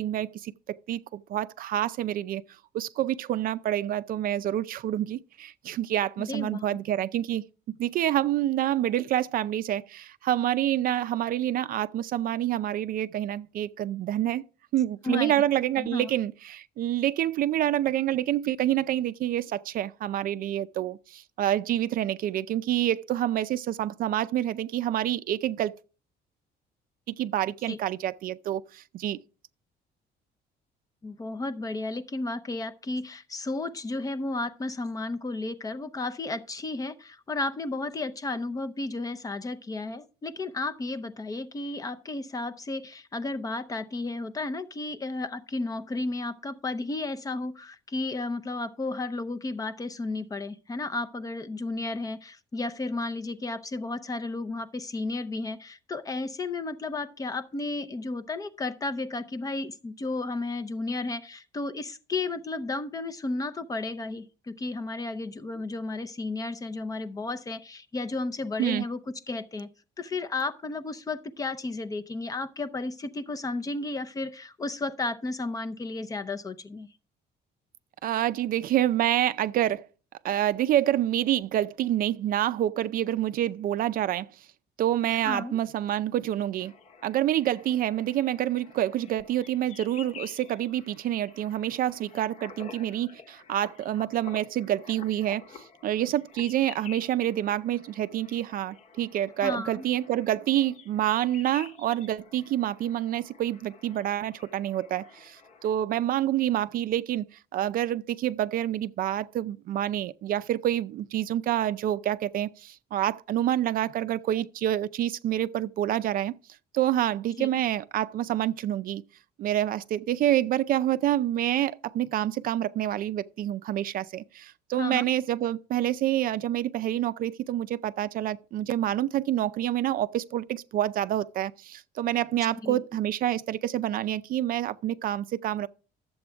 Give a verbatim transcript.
मैं किसी व्यक्ति को बहुत ख़ास है मेरे लिए, उसको भी छोड़ना पड़ेगा तो मैं ज़रूर छोड़ूँगी क्योंकि अरे आत्मसम्मान वाह! बहुत गहरा है। क्योंकि देखिए हम ना मिडल क्लास फैमिली से हैं, हमारी ना हमारे लिए ना आत्मसम्मान ही हमारे लिए कहीं न कहीं एक धन है। फ़िल्मी हाँ, डायलॉग लगेगा हाँ। लेकिन लेकिन फ़िल्मी डायलॉग लगेगा लेकिन फिर कहीं न कहीं देखिए ये सच है हमारे लिए तो अ, जीवित रहने के लिए क्योंकि एक तो हम ऐसे स सम समाज में रहते हैं कि हमारी एक-एक गलती की बारीकियाँ जी। निकाली जाती है। तो जी। बहुत बढ़िया, लेकिन वाक़ई आपकी सोच जो है वो आत्मसम्मान को लेकर वो काफ़ी अच्छी है और आपने बहुत ही अच्छा अनुभव भी जो है साझा किया है। लेकिन आप ये बताइए कि आपके हिसाब से अगर बात आती है होता है ना कि अ, आपकी नौकरी में आपका पद ही ऐसा हो कि अ, मतलब आपको हर लोगों की बातें सुननी पड़े, है ना? आप अगर जूनियर हैं या फिर मान लीजिए कि आपसे बहुत सारे लोग वहाँ पे सीनियर भी हैं, तो ऐसे में मतलब आप क्या अपने जो होता है ना एक कर्तव्य का कि भाई स जो हम हैं जूनियर हैं, तो इसके मतलब दम पे हमें सुनना तो पड़ेगा ही क्योंकि हमारे आगे जो जो हमारे सीनियर्स हैं, जो हमारे बॉस हैं या जो हमसे बड़े हुँ। हैं वो कुछ कहते हैं। तो फिर आप मतलब उस वक़्त क्या चीज़ें देखेंगे? आप क्या परिस्थिति को समझेंगे या फिर उस वक़्त आत्मसम्मान के लिए ज़्यादा सोचेंगे? अ, जी देखिए मैं अगर अ, देखिए अगर मेरी गलती नहीं ना होकर भी अगर मुझे बोला जा रहा है, तो मैं हाँ, आत्मसम्मान को चुनूँगी। अगर मेरी गलती है मैं देखिए मैं अगर मुझे क कुछ गलती होती है मैं ज़रूर उससे कभी भी पीछे नहीं हटती हूँ। हमेशा स्वीकार करती हूँ कि मेरी आत मतलब मेरे गलती हुई है। अ, ये सब चीज़ें हमेशा मेरे दिमाग में रहती हैं कि हाँ, ठीक है क हाँ, गलती है पर गलती मानना और गलती की माफ़ी माँगने से कोई व्यक्ति बड़ा या छोटा नहीं होता है। तो मैं माँगूँगी माफ़ी लेकिन अगर देखिए बगैर मेरी बात माने या फिर कोई चीज़ों का जो क्या कहते हैं आत अनुमान लगाकर अगर कोई च चीज़ मेरे ऊपर बोला जा रहा है, तो हाँ, ठीक है जी। मैं आत्मसम्मान चुनूँगी मेरे वास्ते। देखिए एक बार क्या हुआ था मैं अपने काम से काम रखने वाली व्यक्ति हूँ हमेशा से। तो हाँ, हाँ। मैंने जब पहले से ही जब मेरी पहली नौकरी थी तो मुझे पता चला मुझे मालूम था कि नौकरियों में ना ऑफ़िस पॉलिटिक्स बहुत ज़्यादा होता है। तो मैंने अपने आप को जी। हमेशा इस तरीके से बना लिया कि मैं अपने काम से काम रख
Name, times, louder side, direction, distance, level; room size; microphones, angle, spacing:
voice 1, 0.0-2.4 2.7-7.4 7.8-14.4 14.7-25.7 27.2-29.2 68.6-68.8 78.0-79.9 80.2-84.3 84.8-86.7 87.0-107.3 107.5-116.3 116.7-119.0 119.4-135.7, right 12 dB, 55° right, 0.5 m, -27 dB
voice 2, 6.2-6.7 15.0-15.3 15.8-16.1 27.7-27.8 31.0-69.0 69.3-69.7 70.0-76.9 85.2-85.6 99.4-99.8 117.4-117.5 124.8-125.1 132.6-132.8, left 2 dB, 20° left, 0.6 m, -33 dB
sound 1, 86.6-105.7, left 6 dB, 40° left, 1.1 m, -50 dB
12.5 x 7.8 x 3.4 m
cardioid pair, 160°, 18 cm